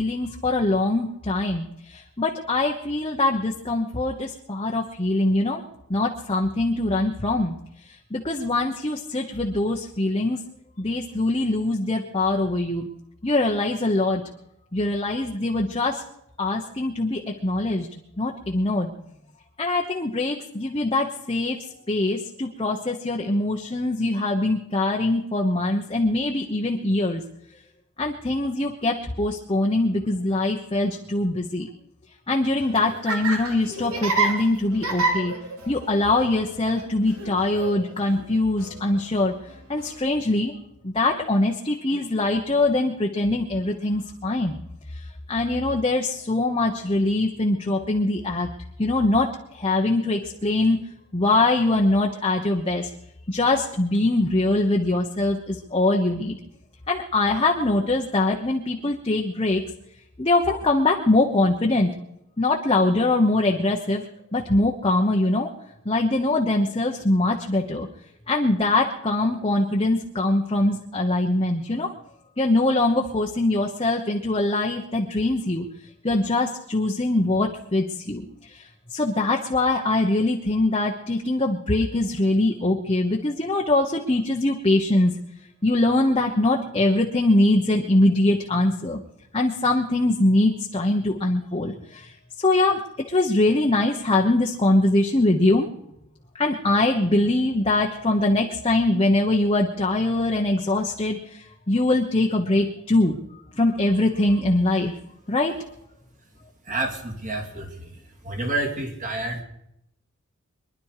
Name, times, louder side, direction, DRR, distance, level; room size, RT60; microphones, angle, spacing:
voice 1, 0.0-5.6 5.9-7.5 8.1-10.4 10.8-12.9 13.2-14.2 14.7-16.0 16.4-17.9 18.2-18.9 19.6-21.6 21.9-27.2 28.0-31.7 32.3-35.3 35.7-39.3 39.7-40.5 40.8-44.6 45.3-48.5 48.8-49.3 49.5-50.8 51.1-52.9 53.3-56.4 56.9-59.6 60.2-61.9 62.4-64.0 64.3-65.5 65.8-67.9 68.3-71.9 72.4-75.7 76.0-78.2 78.5-78.6 78.9-85.1 85.6-89.0 89.3-92.1 92.4-92.8 93.1-95.7 96.3-103.2 103.6-104.9 105.3-105.6, left 2 dB, 25° left, 0 dB, 1.1 m, -22 dB
Laughter, 32.5-40.0, right 3 dB, 75° right, 2.9 m, -30 dB
voice 2, 106.6-109.4, right 2 dB, 35° right, 2 dB, 2.7 m, -29 dB
23.5 x 11.5 x 4.9 m, 0.80 s
head